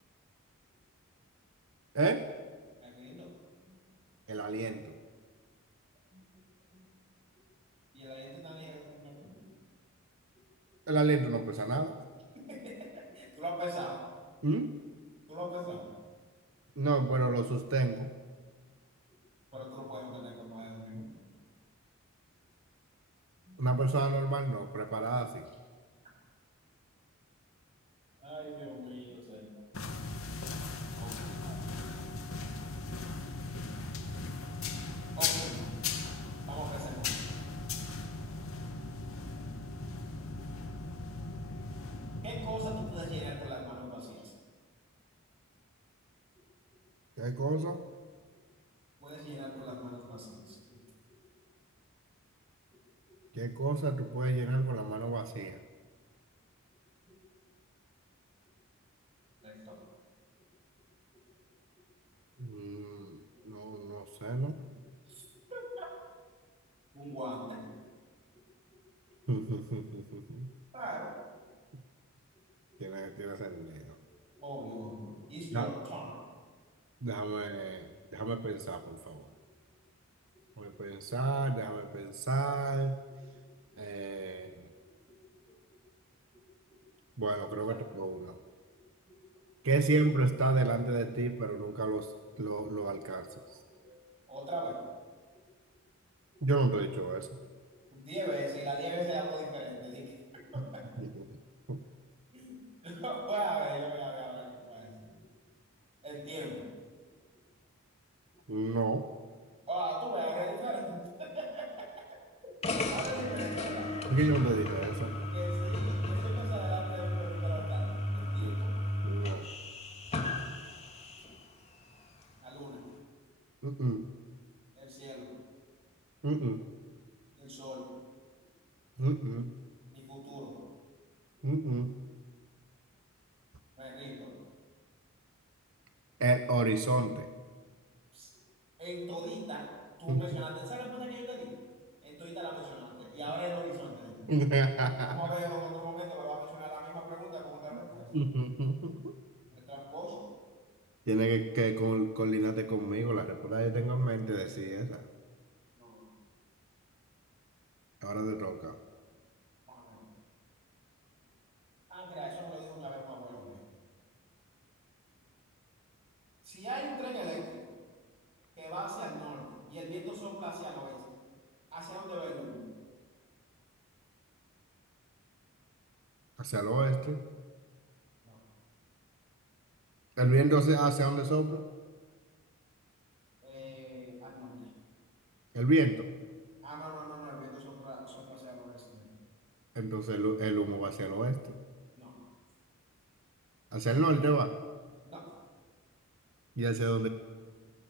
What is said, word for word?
¿Eh? El aliento. Y el aliento también es un número. El aliento no pesa nada. ¿Tú lo has pesado? ¿Mm? ¿Tú lo has pesado? No, pero lo sostengo. Pero tú lo puedes tener con más de un minuto. Una persona normal no, preparada así. Ay, Dios mío, señor. Ok. Vamos a hacer. ¿Qué cosa tú puedes llenar con las manos vacías? ¿Qué cosa? Puedes llenar con las manos vacías. ¿Qué cosa tú puedes llenar con las manos vacías? Mm, no, no sé, ¿no? Un guante. Claro. Tiene, tiene sentido. Obvio. It's your turn. Déjame, déjame pensar, por favor. Déjame pensar, déjame pensar. Eh, bueno, creo que tengo una. Que siempre está delante de ti, pero nunca los, lo, lo alcanzas. Otra vez. Yo no te he dicho eso. Diez veces, y las diez veces es algo diferente. ¿Sí? Voy a ver, voy a ver, a ver. El tiempo. No. Ah, tú ves, es diferente. ¿Por qué yo no te dije eso? Que sí, que siempre está delante de un pelotón. El tiempo. No. La luna. Uh -uh. El cielo. Uh -uh. El sol. Uh -uh. Mi futuro. Uh -uh. El horizonte. En todita, tú mencionaste, ¿sabes la cosa que yo te di? En todita la mencionaste. Y ahora el horizonte. Vamos a ver en otro momento me va a mencionar la misma pregunta con otra respuesta. El tramposo. Tiene que, que coordinarte conmigo. La respuesta que tengo en mente decir esa. No. Ahora te toca. Ah, mira, eso me lo dijo una vez un abuelo mío. Si hay un tren eléctrico que va hacia el norte y el viento sopla hacia el oeste, ¿hacia dónde va el viento? Hacia el oeste. No. ¿El viento hacia dónde sopla? Eh, al norte. ¿El viento? Ah, no, no, no, no, el viento sopla, sopla hacia el oeste. Entonces el, el humo va hacia el oeste. No. ¿Hacia el norte va? ¿Y hacia dónde?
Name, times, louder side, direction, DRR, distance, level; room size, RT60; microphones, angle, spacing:
voice 1, 2.8-3.3 3.6-3.9 6.1-6.3 6.7-6.9 7.9-9.5 12.3-14.0 15.3-15.9 19.5-21.2 23.5-23.7 28.2-29.6 30.9-32.1 32.3-32.4 35.2-35.6 36.5-37.3 42.2-44.3 49.0-50.8 59.4-59.8 65.1-65.2 65.5-65.9 66.9-67.8 70.7-71.1 74.1-76.2 84.7-84.8 86.3-86.4 87.7-87.8 89.1-89.2 91.3-91.4 93.2-93.4 93.7-94.0 94.3-94.8 97.9-100.2 100.5-100.8 102.3-105.2 106.0-106.6 109.7-112.5 112.9-113.9 115.3-118.8 122.4-122.8 124.8-125.3 127.4-127.9 129.9-130.5 133.8-134.3 138.1-138.3 138.8-139.7 140.0-141.5 142.0-144.2 145.0-148.5 149.5-150.2 155.8-156.1 159.7-160.1 161.9-163.6 166.4-167.7 168.6-171.0 171.7-172.6 178.2-178.4 183.4-184.7 186.6-189.1 192.0-192.1 195.0-195.2, right 1 dB, 30° right, 1 dB, 7.6 m, -40 dB
voice 2, 4.3-4.9 10.9-12.0 14.4-14.7 16.8-18.1 23.6-25.5 47.2-47.8 53.3-55.6 62.4-63.2 63.4-64.6 69.3-70.5 71.7-71.8 72.8-74.0 75.5-75.7 77.0-79.3 80.6-83.0 83.8-84.6 87.2-88.3 89.6-92.1 92.4-93.6 96.4-97.3 100.5-100.7 101.0-101.3 101.7-101.8 108.5-109.1 114.1-115.2 118.4-118.5 119.0-119.5 123.6-124.1 126.2-126.6 129.0-129.5 131.4-132.0 136.2-137.3 140.1-140.5 144.3-145.2 147.7-147.8 148.1-149.1 151.1-155.0 158.0-158.7 176.4-177.2 180.2-181.6 185.5-186.1 189.7-191.5 193.7-194.5 196.6-197.1, right 2 dB, 70° right, 9 dB, 1.2 m, -30 dB
sound 1, 29.7-43.3, left 3 dB, 80° left, 2.9 m, -38 dB
sound 2, 112.6-121.4, left 1 dB, 30° left, 2.9 m, -34 dB
23.5 x 20.0 x 9.1 m, 1.5 s
head